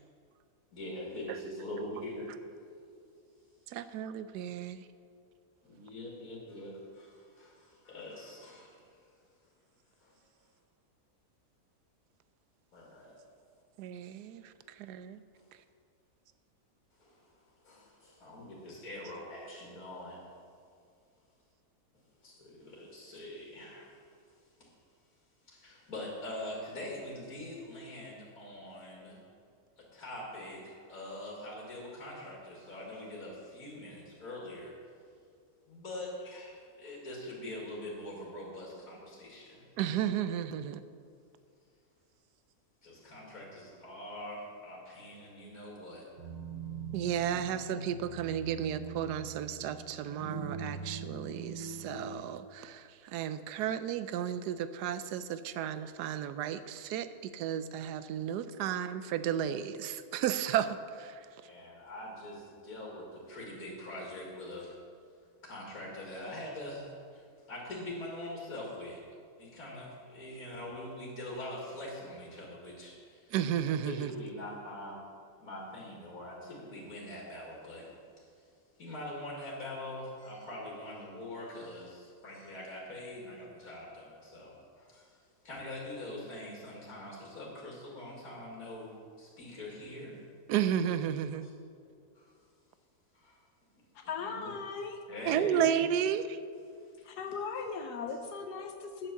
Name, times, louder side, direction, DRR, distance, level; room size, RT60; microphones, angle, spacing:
voice 1, 0.7-2.4 5.6-8.9 10.0-10.2 12.7-13.1 15.3-15.4 17.0-20.2 22.2-23.9 24.6-24.7 25.5-29.2 29.8-34.7 35.7-39.6 42.8-46.1 61.4-64.7 65.4-69.0 69.4-73.3 73.9-75.0 75.4-78.4 78.8-85.2 85.4-90.2 91.4-91.5 92.1-92.3 93.1-93.4 94.0-94.5 95.1-95.9 96.8-97.1, left 1 dB, 65° left, -3 dB, 2.5 m, -43 dB
voice 2, 3.7-4.8 13.8-14.4 14.8-15.2 39.8-40.8 46.9-61.1 73.3-74.1 90.5-91.5 95.3-96.4, right 9 dB, 85° right, 12 dB, 1.2 m, -33 dB
sound 1, 46.2-52.1, right 5 dB, 45° right, 3.4 m, -42 dB
voice 3, 93.9-95.0 97.0-99.1, left 5 dB, 90° left, 5 dB, 1.4 m, -38 dB
8.9 x 8.6 x 7.0 m, 2.4 s
omnidirectional pair, 1.7 m